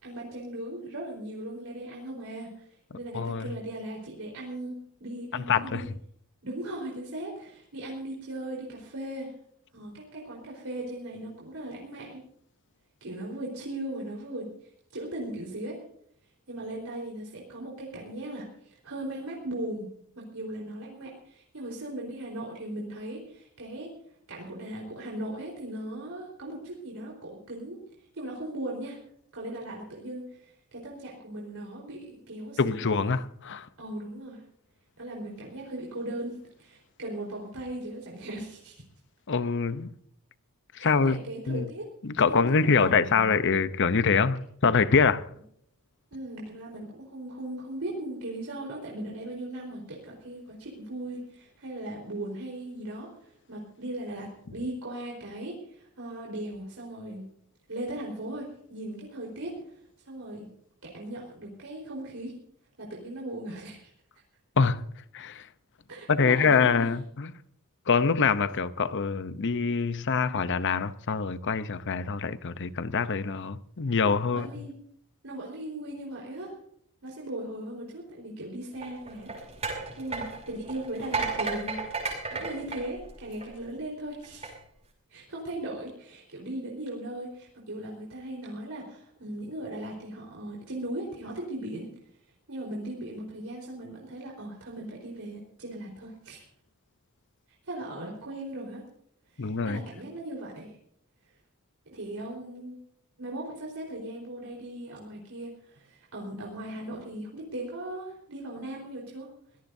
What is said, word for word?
ăn bánh tráng nướng rất là nhiều luôn, lên đây ăn không à, nên là người ta kêu Ôi, là Đà Lạt chỉ để ăn, đi ăn vặt rồi. đi đúng rồi, chính xác, đi ăn đi chơi đi cà phê. Ờ, các cái quán cà phê trên này nó cũng rất là lãng mạn, kiểu nó vừa chill mà nó vừa trữ tình kiểu gì ấy. Nhưng mà lên đây thì nó sẽ có một cái cảm giác là hơi mang mát buồn, mặc dù là nó lãng mạn. Nhưng hồi xưa mình đi Hà Nội thì mình thấy cái cảnh của Đà của Hà Nội ấy, thì nó có một chút gì đó cổ kính, nhưng mà nó không buồn nha. Còn lên Đà Lạt là tự dưng cái tâm trạng của mình nó bị kéo Trùng xuống xuống. á. Ồ đúng rồi, nó làm mình cảm giác hơi bị cô đơn, cần một vòng tay gì đó chẳng hạn. Ừ, Với sao lại cái thời tiết cậu nó có cái cũng hiểu tại sao lại kiểu như thế không? Do thời tiết à? ừm, thực ra mình cũng không không không biết cái lý do nữa, tại mình ở đây bao nhiêu năm rồi, kể cả khi có chuyện vui hay là buồn hay gì đó, mà đi là là đi qua cái, ờ, đèo xong rồi lên tới thành phố rồi, nhìn cái thời tiết, xong rồi cảm nhận được cái không khí là tự nhiên nó buồn rồi. Ồ, có thế Lạ nhỉ? là có lúc nào mà kiểu cậu đi xa khỏi Đà Lạt không? Sau rồi quay trở về sau lại kiểu thấy cảm giác đấy nó nhiều hơn. Vẫn đi, nó vẫn y nguyên như vậy á, nó sẽ bồi hồi hơn một chút tại vì, kiểu, đi xa mà. Nhưng mà tại vì yêu với Đà Lạt thì vẫn là như thế, càng ngày càng lớn lên thôi, không thay đổi, kiểu, đi đến nhiều nơi. Mặc dù là người ta hay nói là, ừm, những người ở Đà Lạt thì họ trên núi thì họ thích đi biển, nhưng mà mình đi biển một thời gian xong mình vẫn thấy là, ờ, thôi mình phải đi về trên Đà Lạt thôi, chắc là ở quen rồi á, Đúng nên rồi. là cảm giác nó như vậy. Thì ông mai mốt phải sắp xếp thời gian vô đây đi ở ngoài kia. Ở ở ngoài Hà Nội thì không biết Tiến có đi vào Nam bao giờ chưa?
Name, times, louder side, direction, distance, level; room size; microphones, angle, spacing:
voice 1, 0.0-5.9 6.4-9.3 9.7-12.2 13.0-14.5 14.9-15.8 16.5-19.9 20.1-23.9 24.3-27.8 28.1-29.0 29.3-32.9 33.8-34.4 35.0-38.8 40.8-41.9 42.3-43.3 46.1-57.2 57.7-60.5 60.8-62.4 62.8-63.9 65.9-66.7 74.3-74.8 75.2-76.5 77.0-81.8 82.3-84.5 85.1-91.9 92.5-96.4 97.6-98.8 99.3-100.8 101.9-102.7 103.2-109.3, right 1 dB, 70° right, 4.4 m, -38 dB
voice 2, 3.1-3.5 5.3-5.8 32.6-33.7 39.3-39.9 40.7-41.2 41.5-41.7 42.0-45.2 64.6-64.9 65.1-65.5 66.1-67.3 67.9-74.5 99.4-99.8, left 5 dB, 55° left, 0.7 m, -25 dB
sound 1, 78.7-83.7 84.2-84.5, right 4 dB, 30° right, 5.7 m, -34 dB
23.5 x 17.5 x 2.7 m
head